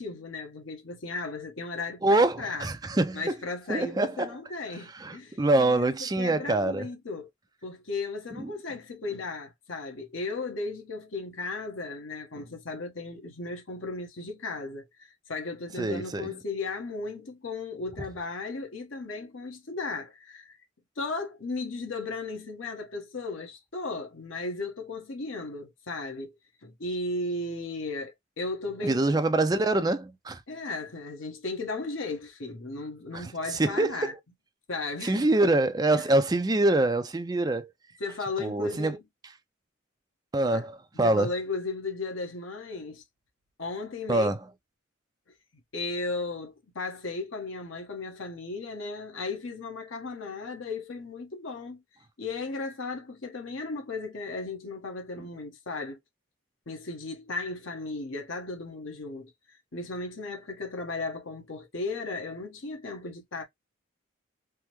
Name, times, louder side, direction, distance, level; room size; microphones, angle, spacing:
voice 1, 0.0-2.7 3.1-7.3 7.6-20.6 21.0-29.2 30.5-34.1 34.7-35.3 35.9-36.0 38.0-39.0 40.5-40.6 41.0-43.0 43.6-44.3 45.7-51.8 52.2-56.0 56.7-63.4, left 3 dB, 75° left, 1.0 m, -35 dB
voice 2, 2.0-3.2 3.7-4.1 5.0-6.9 8.4-8.5 15.8-16.3 28.8-30.4 33.1-34.1 35.0-37.7 38.4-39.0 40.3-41.3 44.1-44.4, right 2 dB, 20° right, 0.4 m, -25 dB
3.5 x 2.1 x 2.9 m
head